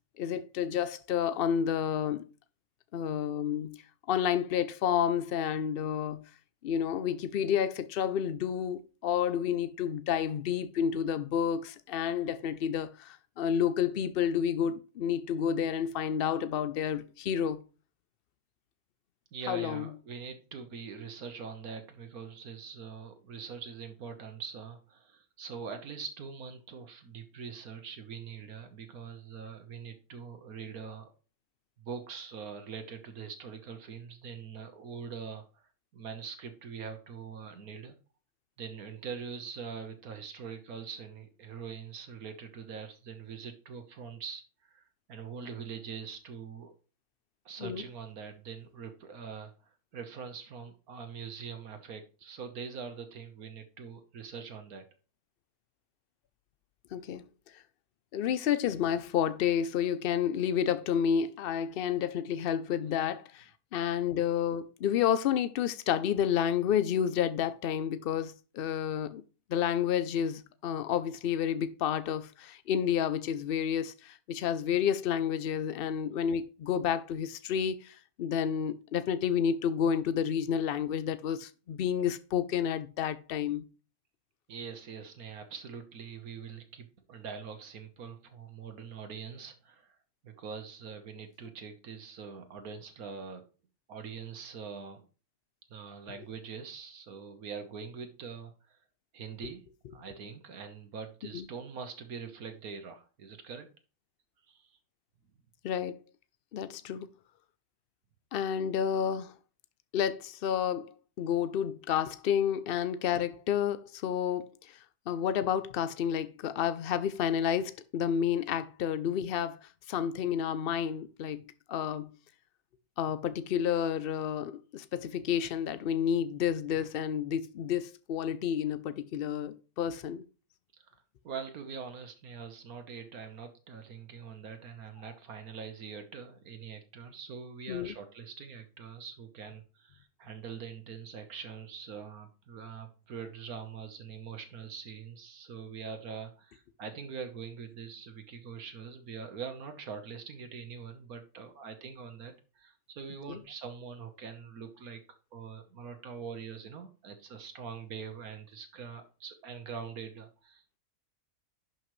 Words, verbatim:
Is it uh, just uh, on the um, online platforms and uh, you know Wikipedia et cetera will do, or do we need to dive deep into the books and definitely the uh, local people? Do we go need to go there and find out about their hero? How Yeah, yeah, long? we need to be research on that because this uh, research is important. So, so at least two months of deep research we need uh, because uh, we need to read uh, books uh, related to the historical films, then uh, old uh, manuscript we have to uh, need, then interviews uh, with the historicals and heroines related to that, then visit to fronts and old villages to Mhm. searching on that, then rep- uh, reference from a museum effect. So these are the things we need to research on that. Okay. Research is my forte, so you can leave it up to me. I can definitely help with that. And uh, do we also need to study the language used at that time? Because uh, the language is uh, obviously a very big part of India, which is various, which has various languages. And when we go back to history, then definitely we need to go into the regional language that was being spoken at that time. Yes, yes, Neha, absolutely. We will keep a dialogue simple for modern audience because uh, we need to check this uh, audience uh, audience uh, uh, languages. So we are going with uh, Hindi, I think, and but this tone must be reflect the era. Is it correct? Right, that's true. And uh, let's uh, go to casting and character. So, uh, what about casting? Like, uh, have have we finalized the main actor? Do we have something in our mind, like uh, a particular uh, specification that we need this, this, and this this quality in a particular person? Well, to be honest, Neha's not yet. I'm not uh, thinking on that, and I'm not finalized yet uh, any actor. So we are Mm. shortlisting actors who can handle the intense actions, uh, p- uh, period dramas, and emotional scenes. So we are. Uh, I think we are going with this Vicky Kaushal. We are. We are not shortlisting yet anyone, but uh, I think on that. So we want Okay. someone who can look like uh, Maratha warriors. You know, it's a strong, brave, and this gra- and grounded.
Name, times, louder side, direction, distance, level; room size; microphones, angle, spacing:
voice 1, 0.2-2.3 2.9-3.8 4.1-6.3 6.6-17.6 19.5-19.9 47.6-47.8 56.9-57.3 57.5-57.6 58.1-69.2 69.5-83.6 101.3-101.4 105.6-106.0 106.5-107.1 108.3-109.3 109.9-114.8 115.1-121.4 121.7-122.1 123.0-130.2 137.7-137.9 153.3-153.4, left 8 dB, 75° left, 0.5 m, -30 dB
voice 2, 19.3-31.1 31.8-37.9 38.6-44.8 45.1-46.7 47.4-54.9 62.8-62.9 84.5-90.0 90.2-93.5 93.9-95.0 95.7-98.8 99.1-103.7 104.5-104.8 121.3-121.4 130.7-130.9 131.2-155.0 155.3-160.8, right 6 dB, 70° right, 1.5 m, -43 dB
11.0 x 5.5 x 3.1 m
omnidirectional pair, 1.6 m